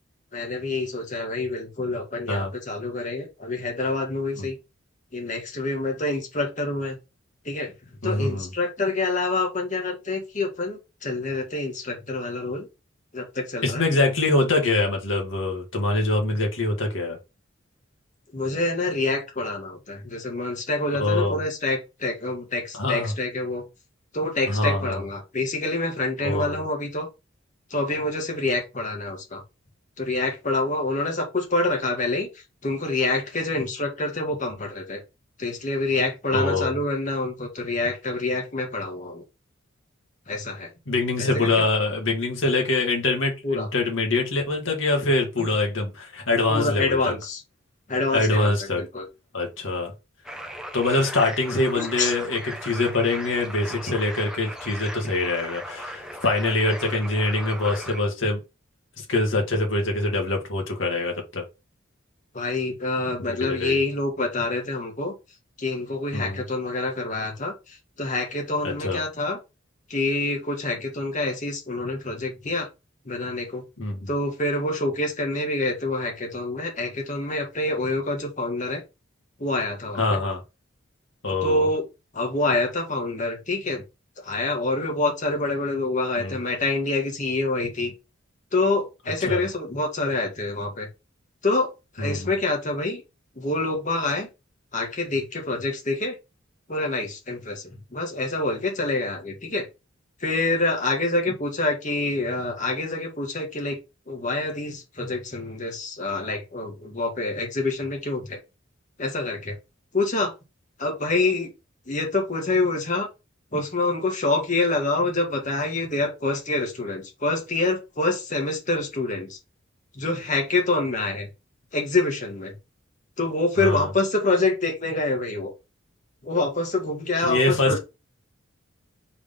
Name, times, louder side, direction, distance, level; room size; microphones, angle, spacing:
voice 1, 0.3-4.6 5.1-7.0 7.4-7.7 8.0-12.7 13.1-13.8 18.3-23.6 24.1-27.1 27.7-29.4 30.0-35.0 35.4-39.2 40.3-40.7 41.2-41.5 43.4-43.7 45.4-45.5 46.5-47.4 47.9-49.1 51.8-52.1 62.3-65.1 65.6-69.4 69.9-72.7 73.0-73.6 74.1-78.8 79.4-80.0 81.4-81.8 82.1-83.8 84.2-87.9 88.5-90.9 91.4-93.0 93.3-94.3 94.7-96.2 96.7-99.7 100.2-103.8 104.1-108.4 109.0-109.6 109.9-110.3 110.8-111.5 111.9-113.1 113.5-119.4 119.9-121.3 121.7-122.6 123.2-125.5 126.2-127.8, left 2 dB, 40° left, 1.7 m, -26 dB
voice 2, 8.0-8.5 13.6-17.2 21.0-21.4 22.7-23.1 24.5-25.0 26.2-26.6 36.3-36.8 40.9-47.1 48.1-48.8 49.3-49.9 50.7-58.4 59.0-61.4 63.2-63.8 66.1-66.4 68.6-69.0 73.8-74.1 79.9-80.4 81.2-81.7 86.2-86.4 89.2-89.4 92.0-92.3 123.6-123.9 127.2-127.8, left 2 dB, 75° left, 1.9 m, -24 dB
sound 1, 50.2-58.0, equal, 5° right, 0.7 m, -37 dB
4.8 x 3.7 x 5.2 m
head